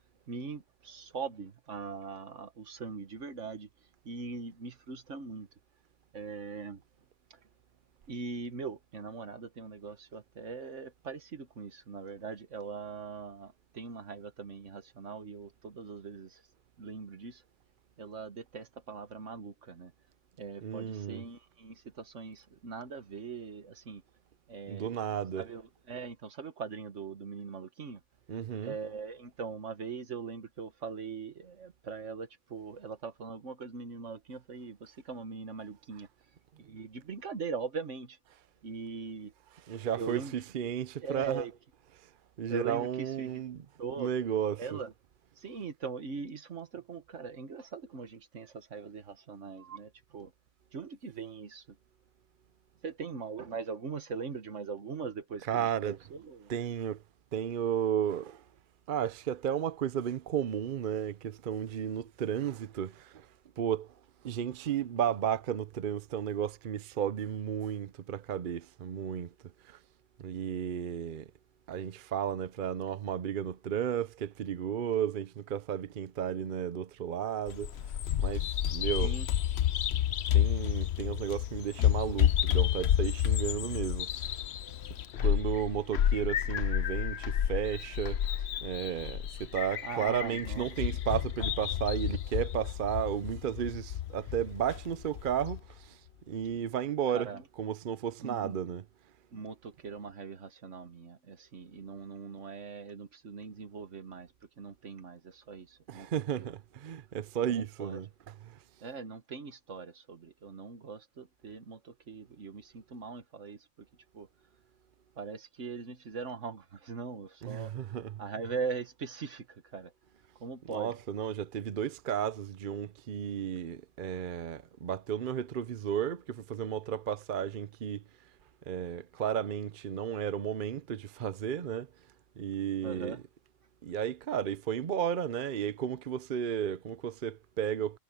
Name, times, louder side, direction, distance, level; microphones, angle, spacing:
voice 1, 0.3-3.7 4.0-5.5 6.1-6.8 8.1-16.4 16.8-17.4 18.0-19.9 20.4-24.0 24.5-24.9 25.4-25.6 25.9-28.0 28.6-36.1 36.6-38.2 38.6-39.3 40.0-40.3 41.0-41.5 42.5-43.4 43.8-44.1 44.6-44.9 45.4-50.3 50.7-51.6 52.8-56.5 79.0-79.3 89.8-90.8 97.1-97.4 98.2-98.6 99.3-104.3 104.6-106.1 106.4-106.5 107.5-108.0 108.8-113.6 114.1-114.3 115.2-117.7 118.2-119.9 120.4-120.9 132.8-133.2, right 5 dB, 75° right, 1.7 m, -41 dB
voice 2, 20.6-21.3 24.7-25.5 28.3-28.8 39.6-41.5 42.4-43.6 44.0-44.6 55.5-56.0 56.5-57.0 57.3-58.4 58.9-63.3 63.6-63.9 64.2-69.3 69.6-69.8 70.2-71.3 71.7-77.7 78.2-79.2 80.3-84.4 85.2-96.0 96.3-97.3 97.6-98.8 105.9-108.6 117.4-118.2 120.7-128.0 128.7-131.9 132.4-133.2 133.8-138.0, right 9 dB, 50° right, 0.7 m, -33 dB
Bird vocalization bird call bird song, 77.5-95.6, left 11 dB, 65° left, 0.9 m, -30 dB
omnidirectional pair, 1.3 m